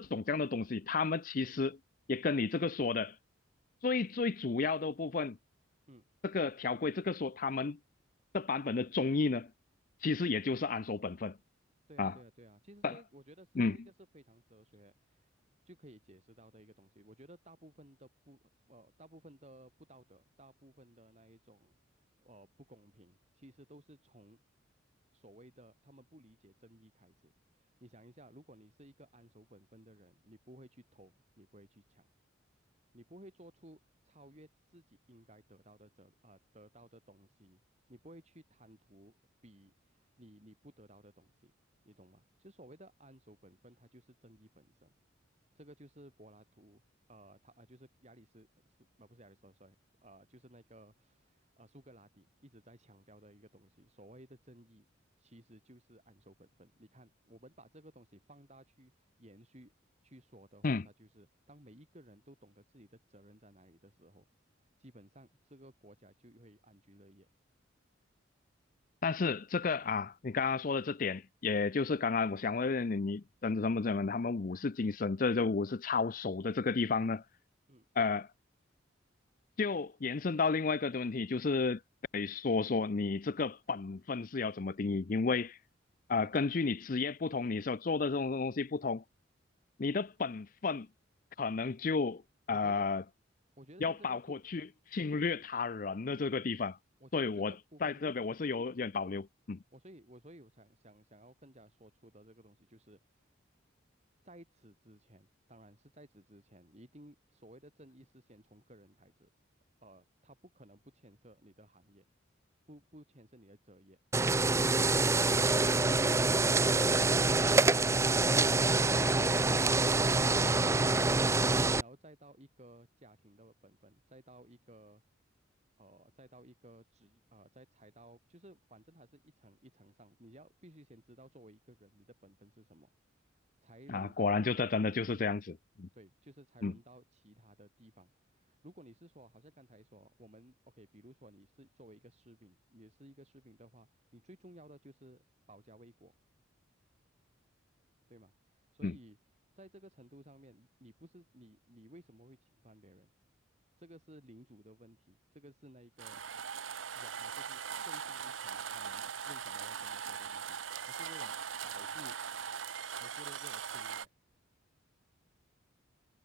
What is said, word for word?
种这样的东西，他们其实也跟你这个说的最最主要的部分，嗯，这个条规这个说他们的版本的中译呢，其实也就是安守本分。对啊对啊对啊，其实这个我觉得是一个是非常哲学。嗯就可以解释到的一个东西，我觉得大部分的不呃大部分的不道德，大部分的那一种呃不公平，其实都是从所谓的他们不理解正义开始。你想一下，如果你是一个安守本分的人，你不会去偷，你不会去抢，你不会做出超越自己应该得到的责呃得到的东西，你不会去贪图比你你不得到的东西，你懂吗？就所谓的安守本分，它就是正义本身。这个就是柏拉图，呃，他呃就是亚里士，呃不是亚里士多德，呃就是那个呃苏格拉底一直在强调的一个东西。所谓的正义，其实就是安守本分。你看，我们把这个东西放大去延续去说的话，嗯、那就是当每一个人都懂得自己的责任在哪里的时候，基本上这个国家就会安居乐业。但是这个啊，你刚刚说的这点，也就是刚刚我想问你，你真什么怎么他们武士精神，这就武士操守的这个地方呢，呃，就延伸到另外一个问题，就是得说说你这个本分是要怎么定义，因为呃，根据你职业不同，你所做的这种东西不同，你的本分可能就呃，我觉得要包括去侵略他人的这个地方。对，我在这边我是有点保留，嗯，我所以我所以我想想想要更加说出的这个东西，就是在此之前，当然是在此之前，一定所谓的正义是先从个人开始，呃，他不可能不牵涉你的行业，不不牵涉你的职业。然后再到一个家庭的本分，再到一个。呃，再到一个职，呃，再才到，就是反正它是一层一层上，你要必须先知道作为一个人你的本分是什么，才啊，果然就这真的就是这样子，对，就是才轮到其他的地方。嗯、如果你是说，好像刚才说，我们 OK， 比如说你是作为一个士兵，你是一个士兵的话，你最重要的就是保家卫国，对吗？所以在这个程度上面，你不是你你为什么会侵犯别人？这个是领主的问题，这个是那个，就是更上一层他们为什么要这么做的问题，而是为了保护，而是为了侵略。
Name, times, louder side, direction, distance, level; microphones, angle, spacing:
voice 1, 0.0-1.8 2.1-3.2 3.8-5.4 6.2-7.8 8.3-9.5 10.0-11.4 12.0-12.1 12.8-13.0 13.6-13.8 60.6-60.8 69.0-77.2 78.0-78.3 79.6-81.8 82.1-85.6 86.1-89.0 89.8-90.9 91.4-92.2 92.5-93.0 93.8-94.6 94.9-96.8 97.1-97.5 97.8-99.6 133.9-135.9 136.6-136.7 148.8-148.9, left 4 dB, 45° left, 0.5 m, -32 dB
voice 2, 11.9-15.3 15.6-18.4 18.7-24.4 25.1-32.1 32.9-37.6 37.9-39.1 39.4-41.5 41.8-44.9 45.5-46.8 47.1-54.8 55.2-59.7 60.0-64.3 64.6-67.3 77.7-77.9 86.2-86.3 92.5-92.9 93.6-94.4 97.0-98.1 99.7-103.4 104.2-109.3 109.8-112.0 112.7-114.0 121.8-125.0 125.8-134.5 134.9-135.1 135.9-145.2 145.5-146.1 148.1-149.2 149.5-153.1 153.8-156.6 156.9-161.3 161.6-162.1 163.0-164.1, right 1 dB, 35° right, 7.7 m, -57 dB
sound 1, 114.1-121.8, right 3 dB, 15° right, 0.6 m, -26 dB
sound 2, 156.0-164.0, right 7 dB, 85° right, 0.9 m, -40 dB
head